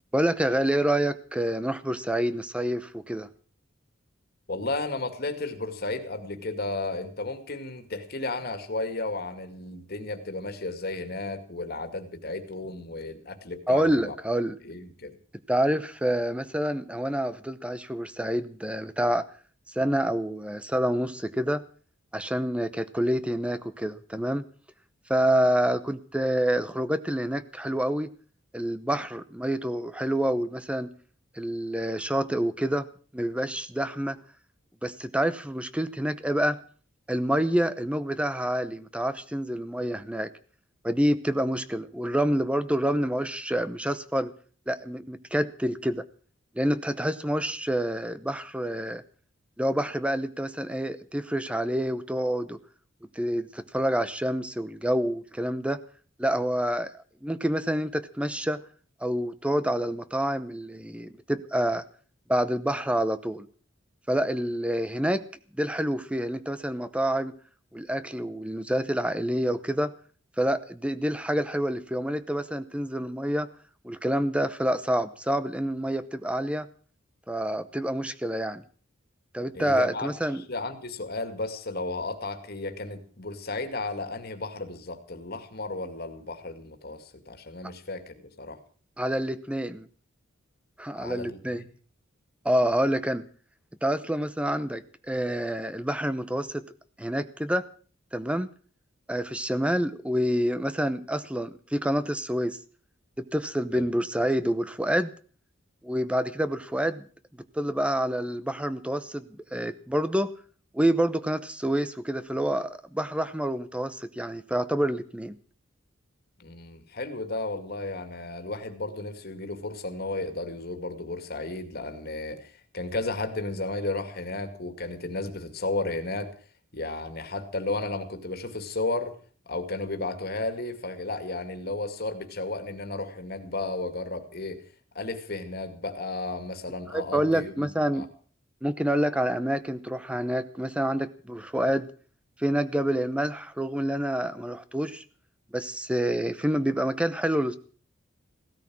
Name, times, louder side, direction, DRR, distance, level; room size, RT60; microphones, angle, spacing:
voice 1, 0.1-3.3 13.7-14.6 15.5-19.2 19.7-21.6 22.1-24.4 25.1-28.1 28.5-30.9 31.4-32.9 33.1-34.2 34.8-36.6 37.1-40.3 40.8-44.3 44.7-46.0 46.5-49.0 49.6-52.6 53.1-55.8 56.2-56.9 57.2-58.6 59.0-61.8 62.3-63.5 64.1-65.2 65.6-67.3 67.7-69.9 70.4-73.5 73.8-76.7 77.3-78.6 79.3-80.4 89.0-89.9 90.8-91.6 92.4-93.2 93.8-96.6 97.0-97.7 98.1-98.5 99.1-102.6 103.2-105.1 105.8-107.0 107.5-110.3 110.7-115.4 136.9-138.0 138.6-141.9 142.4-145.0 145.5-147.6, right 1 dB, 5° right, 13 dB, 0.8 m, -27 dB
voice 2, 4.5-14.2 14.6-15.2 79.5-88.6 91.0-91.7 103.7-103.8 116.4-126.3 126.7-129.2 129.5-134.6 134.9-137.7 137.9-138.1, left 2 dB, 50° left, 8 dB, 2.2 m, -33 dB
16.5 x 13.0 x 6.2 m, 0.42 s
head